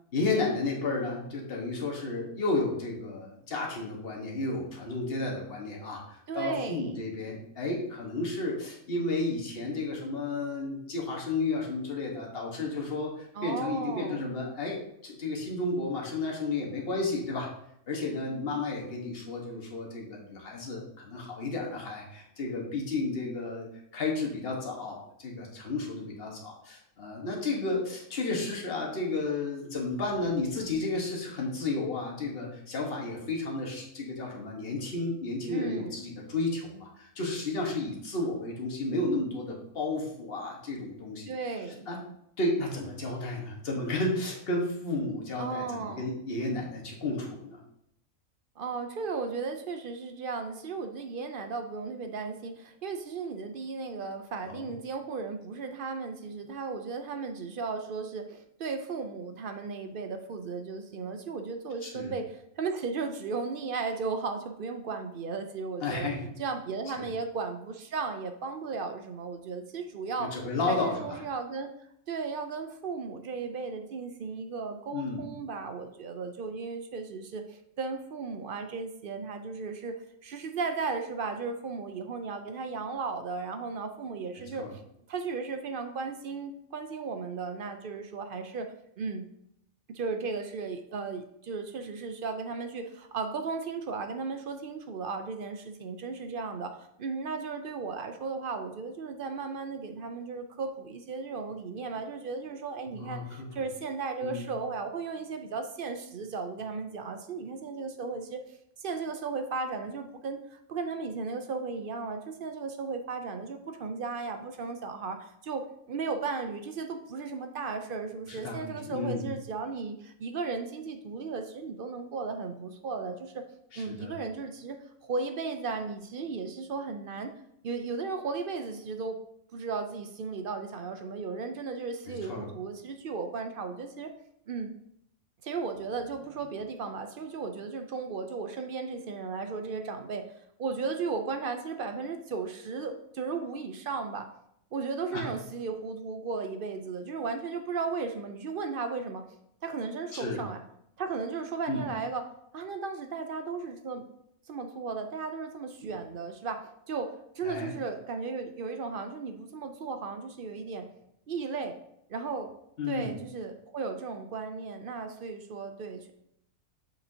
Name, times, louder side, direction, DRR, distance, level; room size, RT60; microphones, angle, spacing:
voice 1, 0.1-17.5 17.9-41.3 41.9-42.0 42.4-47.6 54.4-54.7 61.8-62.2 65.8-66.3 67.0-67.1 70.2-71.2 74.9-75.3 84.4-84.7 102.9-103.5 104.2-104.4 118.3-119.3 123.7-124.1 132.1-132.5 145.1-145.3 150.1-150.4 151.7-151.9 157.4-157.7 162.8-163.1, left 2 dB, 45° left, -1 dB, 1.5 m, -32 dB
voice 2, 6.3-7.0 13.3-14.2 35.5-35.9 41.3-41.9 45.4-46.1 48.6-66.1 66.4-70.3 70.7-71.7 72.1-84.8 85.1-89.3 89.9-123.4 123.8-127.3 127.6-129.2 129.5-134.1 134.5-134.7 135.4-144.3 144.7-149.3 149.6-150.6 151.0-154.1 154.5-160.9 161.3-161.8 162.1-162.5 162.9-166.1, right 4 dB, 60° right, 7 dB, 0.6 m, -35 dB
7.0 x 6.0 x 2.7 m, 0.76 s
omnidirectional pair, 1.4 m